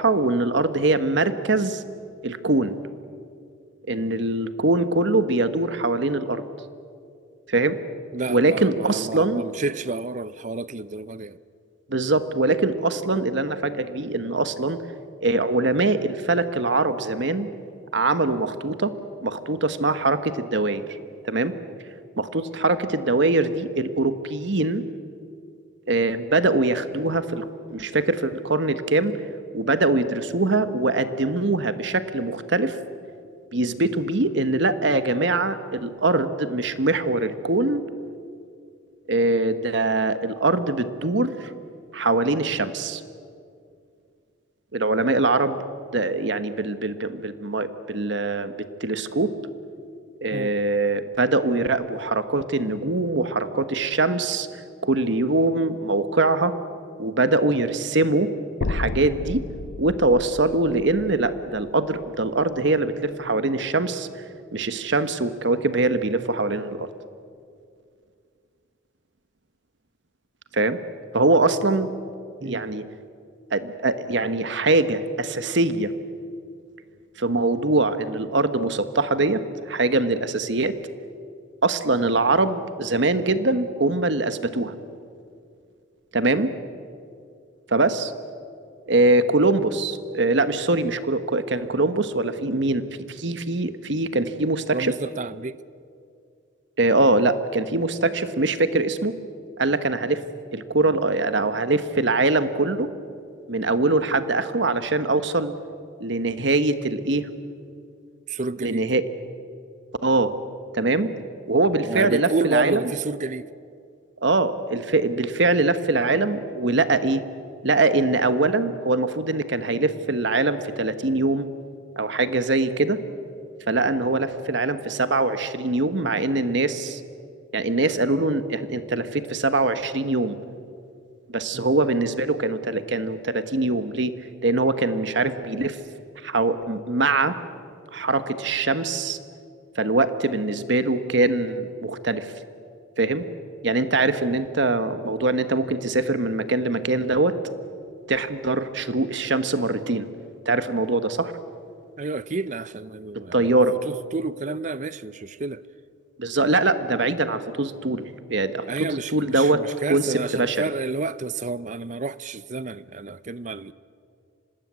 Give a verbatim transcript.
وإن الأرض هي مركز الكون، إن الكون كله بيدور حوالين الأرض، فاهم؟ لا ولكن ما, ما, أصلا ما مشيتش بقى ورا الحوارات للدرجة دي. بالظبط، ولكن أصلا اللي أنا فاجئك بيه إن أصلا علماء الفلك العرب زمان عملوا مخطوطة مخطوطة اسمها حركة الدوائر، تمام؟ مخطوطة حركة الدوائر دي الأوروبيين بدأوا ياخدوها في مش فاكر في القرن الكام، وبدأوا يدرسوها وقدموها بشكل مختلف بيثبتوا بيه إن لأ يا جماعة الأرض مش محور الكون، ده الأرض بتدور حوالين الشمس. العلماء العرب ده يعني بال بال بال بال بالتلسكوب بدأوا يراقبوا حركات النجوم وحركات الشمس كل يوم موقعها، وبدأوا يرسموا الحاجات دي وتوصلوا لأن لا ده الأرض ده الأرض هي اللي بتلف حوالين الشمس، مش الشمس والكواكب هي اللي بيلفوا حوالين الأرض، فاهم؟ فهو أصلا يعني يعني حاجة أساسية في موضوع إن الأرض مسطحة ديت، حاجة من الأساسيات أصلا العرب زمان جدا هم اللي أثبتوها، تمام؟ فبس آه كولومبوس آه لا مش سوري مش كولو... كان كولومبوس ولا في مين في في في في كان في مستكشف بتاع أمريكا اه, آه لا كان في مستكشف مش فاكر اسمه، قال لك أنا هلف الكرة يعني أو هلف العالم كله من أوله لحد آخره علشان أوصل لنهاية الإيه؟ سور الجليد. لنهاية اه تمام، وهو بالفعل يعني لف العالم في سور جليد. اه الف... بالفعل لف العالم ولقى ايه؟ لقى ان اولا هو المفروض ان كان هيلف العالم في ثلاثين يوم او حاجه زي كده، فلقى ان هو لف العالم في سبعة وعشرين يوم، مع ان الناس يعني الناس قالوا له انت لفيت في سبعة وعشرين يوم، بس هو بالنسبه له كانوا تل... كانوا ثلاثين يوم. ليه؟ لان هو كان مش عارف بيلف حو... مع حركه الشمس، فالوقت بالنسبه له كان مختلف، فاهم؟ يعني انت عارف ان انت موضوع ان انت ممكن تسافر من مكان لمكان دوت تحضر شروق الشمس مرتين، انت عارف الموضوع ده صح؟ ايوه اكيد، عشان الطياره خطوط الطول والكلام ده ماشي مش مشكله بالظبط. لا لا ده بعيدا عن خطوط الطول، يعني خطوط أيوة الطول دوت كونسبت بشري فرق الوقت، بس هو انا ما روحتش الزمن، انا كده مع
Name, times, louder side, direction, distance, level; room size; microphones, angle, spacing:
voice 1, 0.0-1.8 2.2-2.7 3.9-6.4 7.5-7.8 8.3-9.4 11.9-14.8 15.2-17.5 17.9-18.9 19.2-21.0 21.2-21.5 22.2-24.8 25.9-29.1 29.5-32.8 33.5-37.8 39.1-41.5 41.9-43.0 44.7-45.6 45.9-49.3 50.2-54.5 54.8-56.5 57.0-58.3 58.6-59.4 59.8-64.1 64.5-66.9 70.5-70.8 71.1-71.9 72.4-72.8 73.5-75.9 77.2-79.4 79.7-80.7 81.6-84.7 86.1-86.5 87.7-88.1 88.9-94.9 96.8-99.1 99.6-100.2 100.5-102.9 103.5-105.5 106.0-107.3 108.6-109.0 110.0-110.3 110.7-111.1 111.5-112.8 114.2-117.2 117.6-121.5 122.0-123.0 123.7-127.0 127.5-130.4 131.3-134.1 134.4-135.8 136.2-137.4 137.9-139.2 139.7-142.3 143.0-143.3 143.6-147.4 148.1-150.1 150.4-151.3 153.3-153.8 156.2-159.6 159.9-160.6, right 2 dB, 60° right, 1.2 m, -22 dB
voice 2, 8.1-11.4 50.3-50.5 72.4-72.6 94.7-95.6 108.3-108.9 111.8-113.5 131.5-131.7 152.0-153.5 153.8-155.6 158.7-163.7, right 3 dB, 35° right, 0.5 m, -30 dB
sound 1, 58.6-62.8, left 3 dB, 80° left, 0.6 m, -33 dB
25.5 x 19.0 x 9.5 m
head